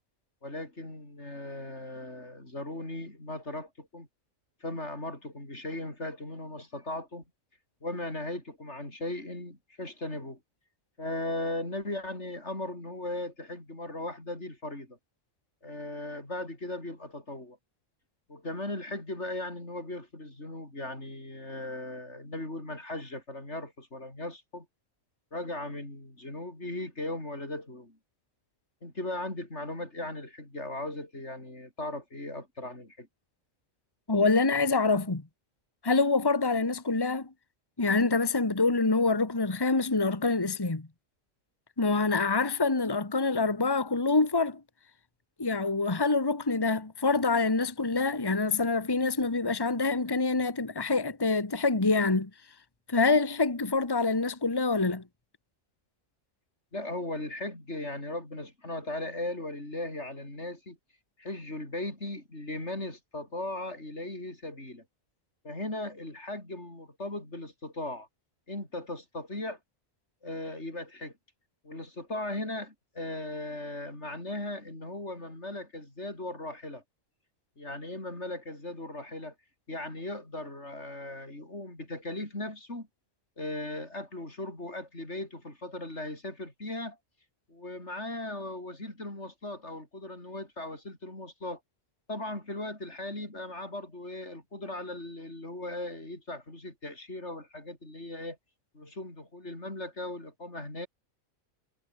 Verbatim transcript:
ولكن ذروني ما تركتكم، فما أمرتكم بشيء فأتوا منه ما استطعتم، وما نهيتكم عن شيء فاجتنبوه. فالنبي يعني أمر إن هو تحج مرة واحدة، دي الفريضة، بعد كده بيبقى تطوع. وكمان الحج بقى يعني إن هو بيغفر الذنوب، يعني النبي بيقول من حج فلم يرفث ولم يسقط رجع من ذنوبه كيوم ولدته يوم. انت بقى عندك معلومات ايه عن الحج، او عاوزة يعني تعرف ايه اكتر عن الحج؟ هو اللي انا عايزه اعرفه، هل هو فرض على الناس كلها؟ يعني انت مثلا بتقول ان هو الركن الخامس من اركان الاسلام، ما هو انا عارفه ان الاركان الاربعه كلهم فرض، يعني هل الركن ده فرض على الناس كلها؟ يعني مثلا في ناس ما بيبقاش عندها امكانيه انها تبقى حي... ت- تحج يعني، فهل الحج فرض على الناس كلها ولا لا؟ لا، هو الحج يعني ربنا سبحانه وتعالى قال ولله على الناس حج البيت لمن استطاع إليه سبيلا. فهنا الحج مرتبط بالاستطاعة، انت تستطيع آه، يبقى تحج. والاستطاعة هنا آه، معناها ان هو من ملك الزاد والراحلة. يعني ايه من ملك الزاد والراحلة؟ يعني يقدر آه، يقوم بتكاليف نفسه، آه، أكله وشربه وأكل بيته في الفترة اللي هيسافر فيها، ومعاه وسيلة المواصلات أو القدرة إن هو يدفع وسيلة المواصلات. طبعا في الوقت الحالي يبقى معاه برضو إيه القدرة على اللي هو إيه يدفع فلوس التأشيرة والحاجات اللي هي إيه رسوم دخول المملكة والإقامة هناك.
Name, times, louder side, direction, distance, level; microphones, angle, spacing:
voice 1, 0.4-4.1 4.6-7.2 7.8-10.4 11.0-15.0 15.6-17.6 18.3-24.7 25.3-28.0 28.8-33.1 56.7-60.8 61.2-64.8 65.4-68.1 68.5-69.6 70.2-71.2 71.6-76.8 77.6-79.3 79.7-82.9 83.4-87.0 87.5-91.6 92.1-98.4 98.7-100.9, left 1 dB, 55° left, 7.5 m, -38 dB
voice 2, 34.1-35.2 35.8-37.3 37.8-40.9 41.8-44.6 45.4-52.3 52.9-55.0, left 3 dB, 15° left, 1.6 m, -26 dB
omnidirectional pair, 1.4 m